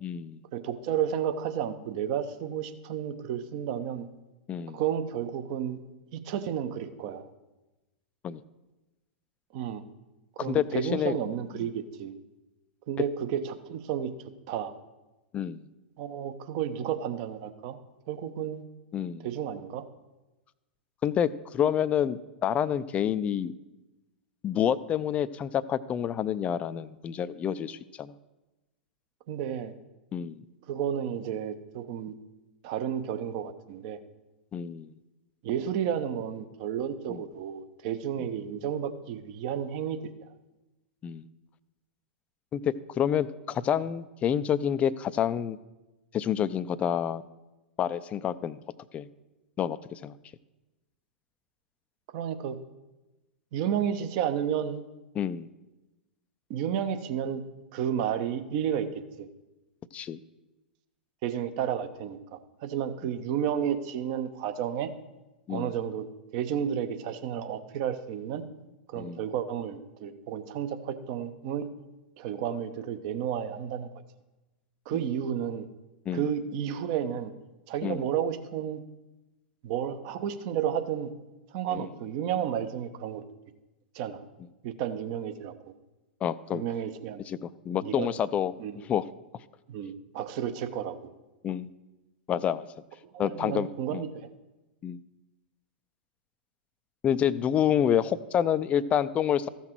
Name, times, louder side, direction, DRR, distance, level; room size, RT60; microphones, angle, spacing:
voice 1, 0.0-0.4 4.5-4.8 8.2-8.4 10.4-10.6 10.9-11.2 15.3-15.7 18.9-19.3 21.0-23.5 24.4-28.1 30.1-30.4 34.5-34.9 37.1-37.2 41.0-41.2 42.5-45.6 46.1-47.2 47.8-48.6 48.9-49.1 49.6-50.1 55.1-55.5 59.9-60.2 65.5-65.7 69.0-69.2 74.9-75.0 76.1-76.3 77.8-78.0 81.7-81.9 86.2-86.6 87.3-88.5 88.9-89.1 91.4-91.7 92.3-92.7 93.2-94.0 94.8-95.0 97.0-99.5, left 9 dB, 25° left, 15 dB, 0.4 m, -28 dB
voice 2, 0.5-4.1 4.7-5.8 6.1-7.2 9.5-9.8 10.4-12.1 12.9-14.1 14.5-14.7 16.0-17.8 18.1-18.6 19.2-19.9 29.3-29.7 30.7-32.1 32.6-34.0 35.4-40.0 52.1-52.6 53.5-54.8 56.5-57.4 57.7-58.9 59.2-59.3 61.2-62.2 62.6-64.9 65.5-66.1 66.3-68.4 68.9-71.7 72.2-73.9 74.9-75.7 76.1-77.3 77.7-78.8 79.6-81.1 81.5-83.2 83.9-84.2 84.6-85.5 86.5-87.2 87.8-88.1 88.6-88.8 89.7-91.1 93.1-94.3, right 9 dB, 45° right, 10 dB, 0.8 m, -32 dB
14.5 x 5.9 x 4.5 m, 1.1 s
figure-of-eight pair, 100°, 5 cm